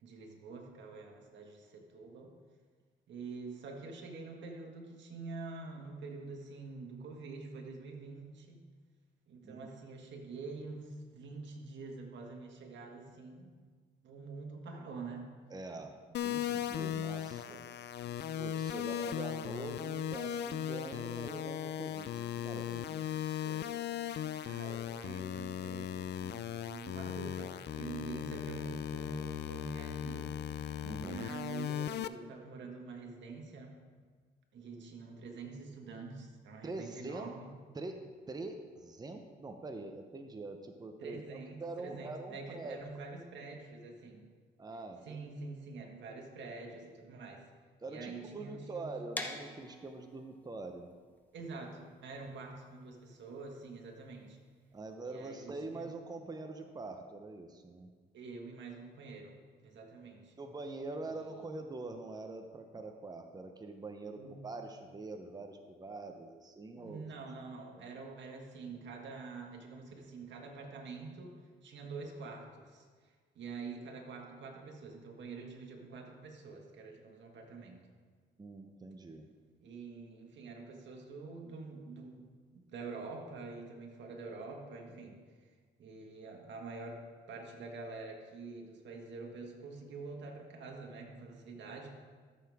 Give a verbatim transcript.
de Lisboa, ficava na cidade de Setúbal. E só que eu cheguei num período que tinha um período assim do Covid, foi dois mil e vinte. Então Hum. assim, eu cheguei uns vinte dias após a minha chegada assim, o mundo parou, né? É, vinte dias, nossa. Pô, tu chegou num lugar novo e já vinte dias no, no, no Covid. Cara, foi. Cara, foi. Parou. E isso é muito realista. Uhum. Eu estava morando numa residência que tinham trezentos estudantes, era uma residência trezentos, enorme. tre, trezentos, não, peraí, entendi. É, tipo, trezentos trezentos, era um, era trezentos, um é que eram prédio. vários prédios, assim. Ah, Sim, entendi. sim, sim, eram vários prédios e tudo mais. E Era aí tipo um tinha, tinha os. dormitório, né? Naquele esquema de dormitório. Exato, eram quartos com duas pessoas, sim, exatamente. Aí E era aí você e mais tinha um companheiro de quarto, era isso, né? eu e mais um companheiro, exatamente. E o banheiro era no E corredor, não era para cada quarto. Era aquele banheiro com o- vários chuveiros, várias privadas, assim, ou tipo. não, não, não. Era, era assim, cada, digamos que assim, cada apartamento tinha dois quartos. E aí cada quarto quatro pessoas. Então o banheiro dividia com quatro pessoas, que era, digamos, um apartamento. Hum, entendi. E, enfim, eram pessoas do, do, do- da Europa e também fora da Europa, enfim. E a, a maior parte da galera aqui dos países europeus conseguiu voltar para casa, né, com facilidade.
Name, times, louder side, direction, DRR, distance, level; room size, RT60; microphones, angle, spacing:
voice 1, 0.0-2.3 3.1-8.6 9.3-13.5 14.0-15.3 16.4-16.6 17.3-17.6 18.7-19.0 23.4-23.7 24.4-30.4 30.9-33.8 34.5-37.5 41.0-44.3 45.0-47.4 47.9-49.0 51.3-54.4 55.0-55.9 58.1-60.4 61.0-61.4 64.1-64.4 66.8-71.4 71.6-77.8 79.6-85.2 85.8-91.9, right 4 dB, 65° right, 1 dB, 1.7 m, -46 dB
voice 2, 15.5-17.7 18.4-23.3 30.8-31.3 36.6-37.3 37.7-38.0 38.3-42.8 44.6-45.5 47.8-50.9 54.7-57.9 60.4-67.1 67.7-67.9 78.4-79.3, right 2 dB, 20° right, 5 dB, 0.8 m, -44 dB
sound 1, 16.1-32.1, left 10 dB, 60° left, 0.4 m, -38 dB
sound 2, 49.1-54.9, left 1 dB, 10° left, 0.9 m, -46 dB
13.0 x 6.8 x 3.6 m, 1.5 s
cardioid pair, 90°, 20 cm